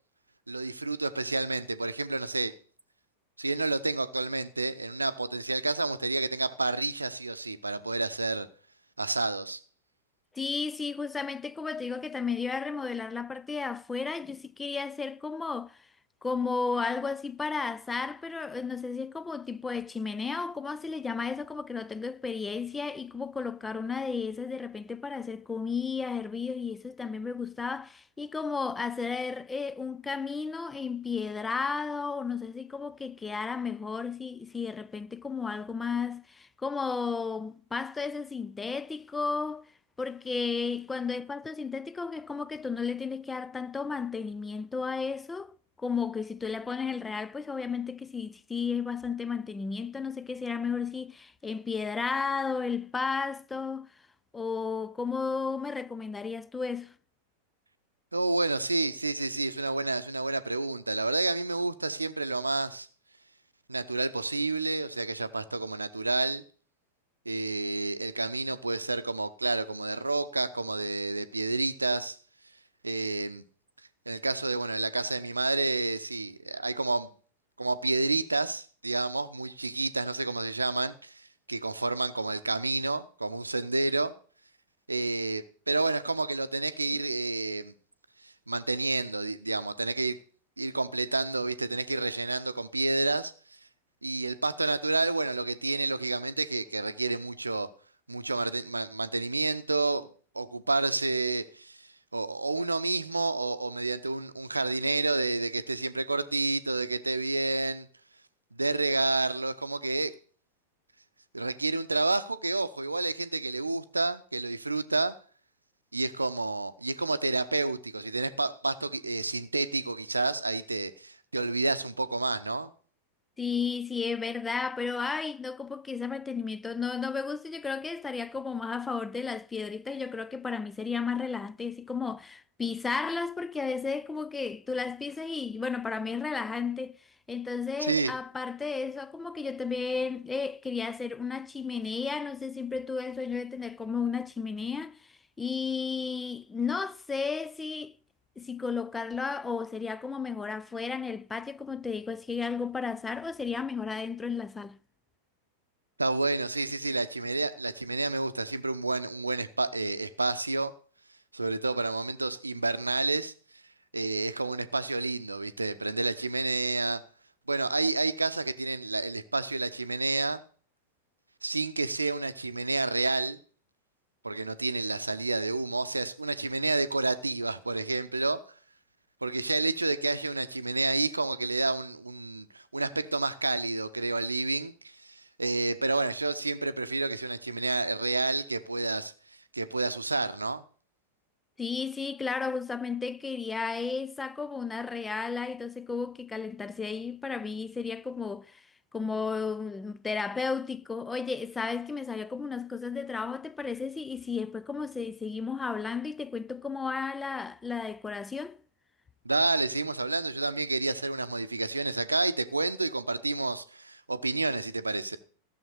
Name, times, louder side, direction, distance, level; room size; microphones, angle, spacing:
voice 1, 0.5-2.5 3.4-8.5 9.0-9.6 58.1-62.9 63.7-66.4 67.3-72.2 72.8-73.4 74.1-77.1 77.6-84.1 84.9-87.7 88.2-90.2 90.6-93.3 94.0-97.7 98.1-100.1 100.3-101.9 102.1-107.9 108.5-110.1 111.3-115.1 115.9-122.7 137.8-138.1 156.0-160.7 161.3-163.3 163.9-167.0 167.5-170.4 171.4-173.4 174.2-178.4 179.2-189.1 189.5-190.6 209.2-215.2, right 3 dB, 80° right, 0.7 m, -29 dB
voice 2, 10.3-15.8 16.2-39.6 40.0-53.9 54.3-57.0 123.4-137.0 137.3-145.0 145.4-147.9 148.4-154.8 191.6-198.6 198.9-208.6, left 5 dB, 15° left, 0.5 m, -33 dB
14.5 x 7.2 x 6.9 m
figure-of-eight pair, 90°, 0 cm